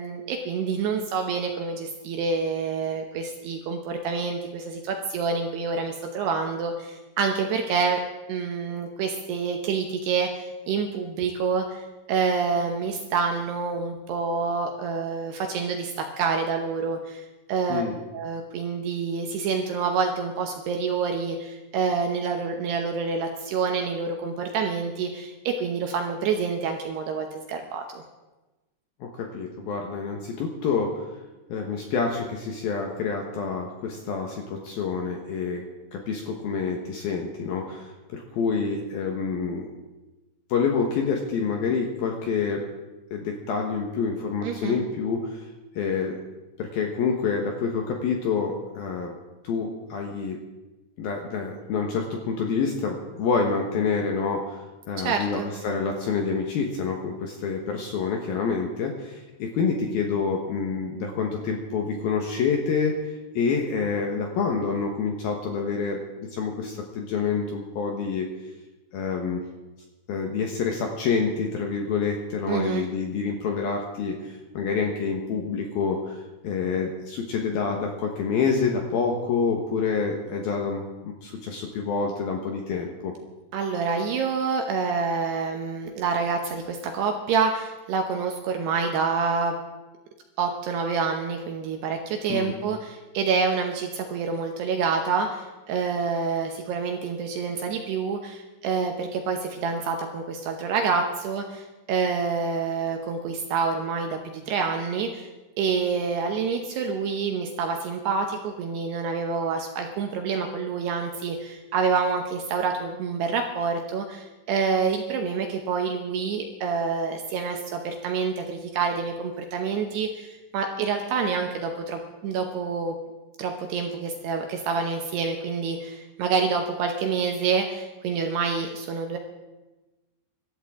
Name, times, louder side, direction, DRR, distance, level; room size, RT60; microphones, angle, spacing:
voice 1, 0.0-8.0 8.3-17.8 18.1-28.0 44.4-44.8 55.0-55.5 72.5-72.9 83.5-89.5 90.4-105.3 105.6-123.0 123.4-129.2, right 5 dB, 75° right, 4 dB, 2.6 m, -27 dB
voice 2, 29.0-31.0 31.5-35.6 35.9-39.7 40.5-42.6 43.1-45.5 45.8-46.2 46.6-49.2 49.4-50.4 51.0-62.9 63.3-66.0 66.3-68.3 68.9-69.4 70.1-83.1 92.3-92.5, left 5 dB, 70° left, 2 dB, 2.4 m, -27 dB
25.0 x 13.0 x 3.6 m, 1.1 s
omnidirectional pair, 5.7 m